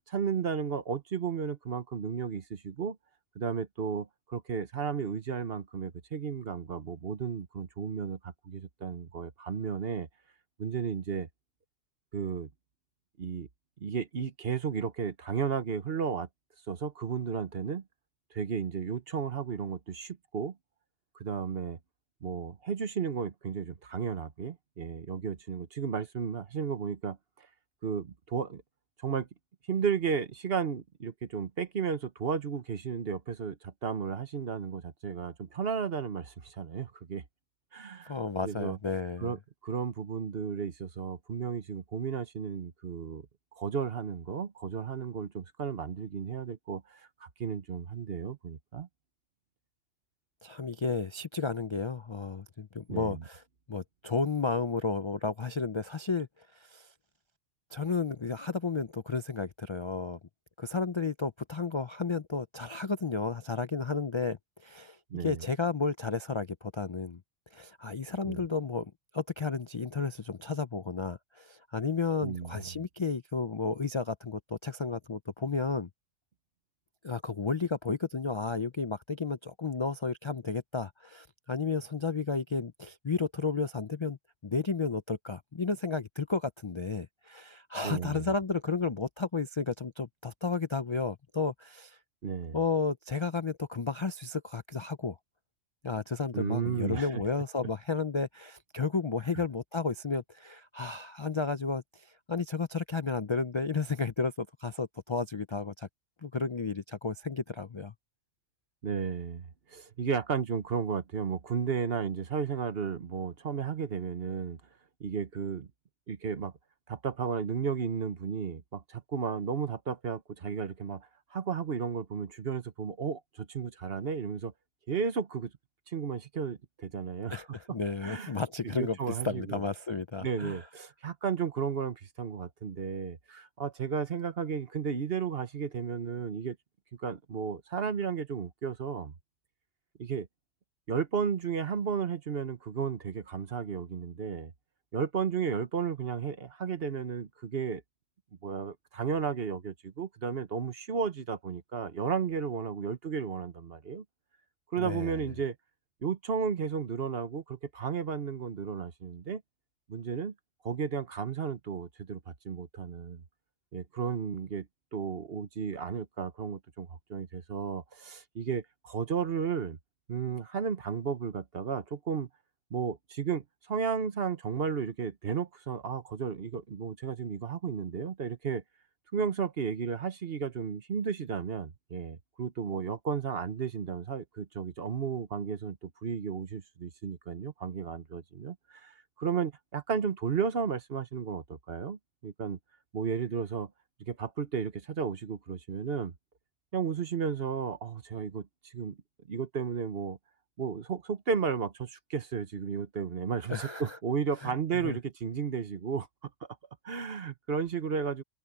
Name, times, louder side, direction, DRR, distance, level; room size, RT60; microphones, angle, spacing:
voice 1, 0.1-3.0 3.3-10.1 10.6-11.3 12.1-12.5 13.2-13.5 13.8-16.3 16.7-17.8 18.3-20.6 21.2-21.8 22.2-27.2 27.8-28.6 29.0-29.3 29.7-37.2 37.7-38.1 38.4-38.8 39.2-43.3 43.5-48.9 52.9-53.2 65.1-65.4 68.2-68.5 72.2-72.6 87.8-88.3 92.2-92.6 96.3-97.2 108.8-114.6 115.0-115.7 116.1-116.5 116.9-124.5 124.9-125.5 125.9-127.4 127.7-127.8 128.0-128.3 128.6-129.6 130.2-136.6 137.0-139.1 140.0-140.3 140.9-144.5 144.9-147.8 148.4-154.0 154.7-155.6 156.0-159.4 159.9-160.3 160.6-163.2 163.7-164.7 164.9-169.8 170.1-172.3 172.7-178.6 179.1-192.6 192.9-193.7 194.0-196.1 196.7-199.0 199.3-200.2 200.6-206.3 206.8-208.2, right 6 dB, 55° right, 1.2 m, -33 dB
voice 2, 38.1-39.3 50.4-53.4 53.7-56.9 57.7-60.2 60.6-65.0 65.2-67.2 67.5-75.9 77.0-84.2 84.4-92.0 92.5-95.2 95.8-105.9 106.2-107.9 127.3-130.6 154.8-155.2 203.5-203.8 204.4-205.0, left 4 dB, 40° left, 0.4 m, -32 dB
open air
omnidirectional pair, 1.3 m